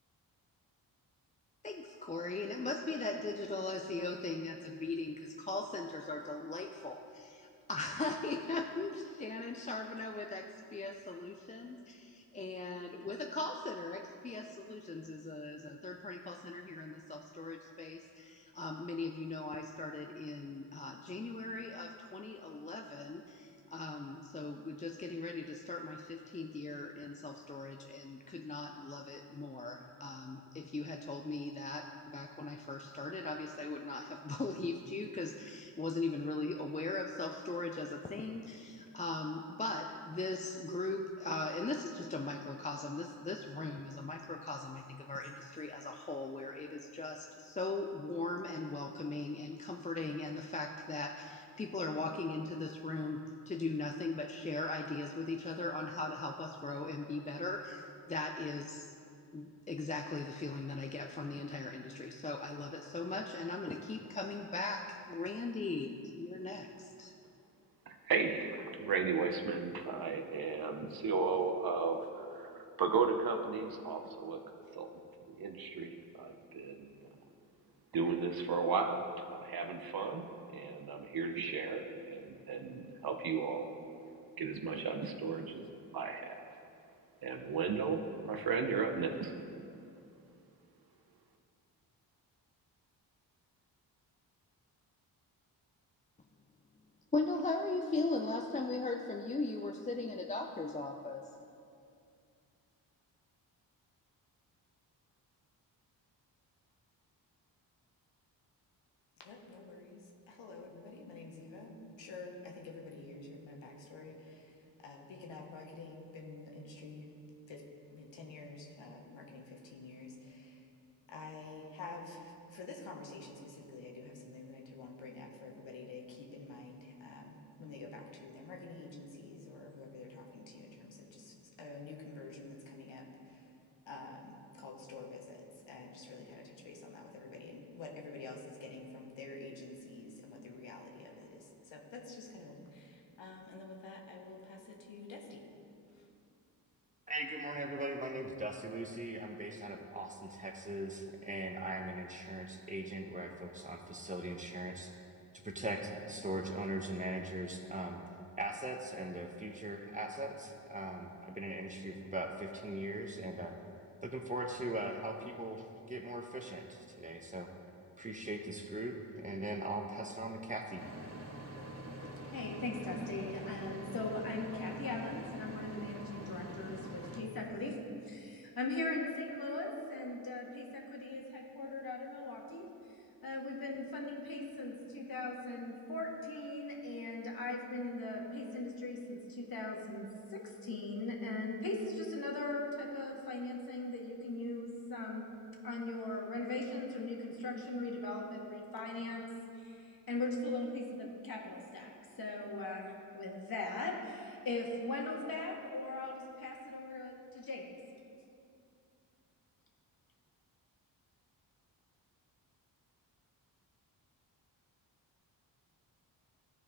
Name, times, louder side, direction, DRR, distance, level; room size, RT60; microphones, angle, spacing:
voice 1, 1.6-10.4 10.7-31.8 32.1-58.9 59.3-65.9 66.2-67.1 97.1-101.2, left 3 dB, 15° left, 3 dB, 0.5 m, -39 dB
voice 2, 67.9-74.4 74.8-74.9 75.4-76.9 77.9-83.7 84.4-85.6 85.9-86.4 87.2-89.3, right 5 dB, 50° right, 6 dB, 0.8 m, -35 dB
voice 3, 109.2-110.0 110.3-117.1 117.5-117.6 117.9-120.6 121.1-133.5 133.9-145.4 146.0-146.1, left 3 dB, 70° left, 1 dB, 1.3 m, -49 dB
voice 4, 147.1-154.9 155.3-158.0 158.4-163.5 164.0-167.5 168.0-170.8, right 1 dB, 15° right, 3 dB, 1.0 m, -40 dB
sound 1, 170.8-177.2, right 1 dB, 35° right, 1.8 m, -46 dB
voice 5, 172.3-177.8 178.1-182.6 183.2-195.2 195.6-199.2 199.6-207.6, left 2 dB, 50° left, 0 dB, 1.7 m, -39 dB
14.0 x 4.7 x 3.6 m, 2.5 s
supercardioid pair, 45°, 47 cm